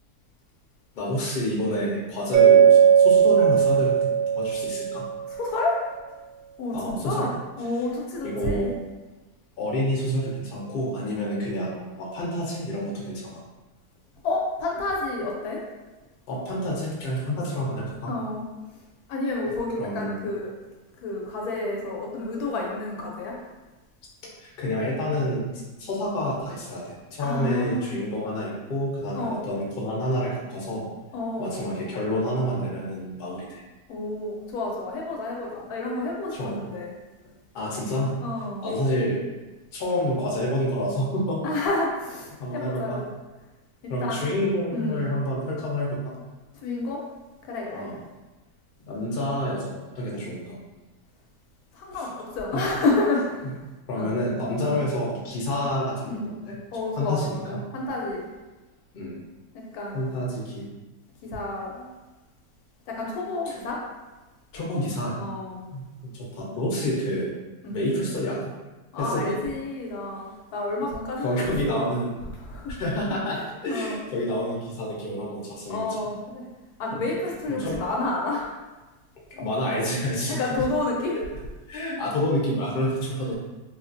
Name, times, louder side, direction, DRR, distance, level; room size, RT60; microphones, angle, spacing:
voice 1, 0.9-2.8 3.0-5.0 6.7-7.3 8.2-8.7 9.6-13.4 16.3-18.1 19.8-20.3 24.4-30.9 31.4-33.6 36.3-36.6 37.5-38.2 38.6-39.2 39.7-41.4 42.4-43.0 43.9-46.2 47.7-48.0 48.8-50.6 51.9-52.0 52.5-52.6 53.4-53.5 53.9-56.6 57.0-57.6 58.9-59.2 59.9-60.8 63.5-63.6 64.5-65.1 65.7-67.4 67.7-68.5 69.0-69.4 71.2-72.2 72.7-76.0 76.9-77.1 77.5-77.8 79.3-80.6 81.7-83.4, equal, 50° left, -4 dB, 0.6 m, -28 dB
Mallet percussion, 2.3-5.3, right 8 dB, 70° right, 0.9 m, -17 dB
voice 2, 5.4-5.8 6.6-8.7 14.2-15.6 18.1-18.5 19.1-20.5 21.0-23.3 27.2-27.9 29.1-29.4 31.1-31.7 33.9-36.9 38.2-38.7 41.4-43.0 43.8-44.2 44.7-45.1 46.6-47.0 47.5-47.9 51.7-53.5 53.9-54.1 54.6-54.8 56.1-56.2 56.7-57.4 57.7-58.3 59.5-60.1 61.2-61.9 62.9-63.8 65.2-65.6 67.6-67.8 68.9-71.4 71.7-71.9 72.5-72.8 73.7-74.0 75.7-76.5 76.8-78.5 80.3-81.2, left 2 dB, 75° left, -2 dB, 1.0 m, -29 dB
3.1 x 2.4 x 2.5 m, 1.1 s
omnidirectional pair, 1.7 m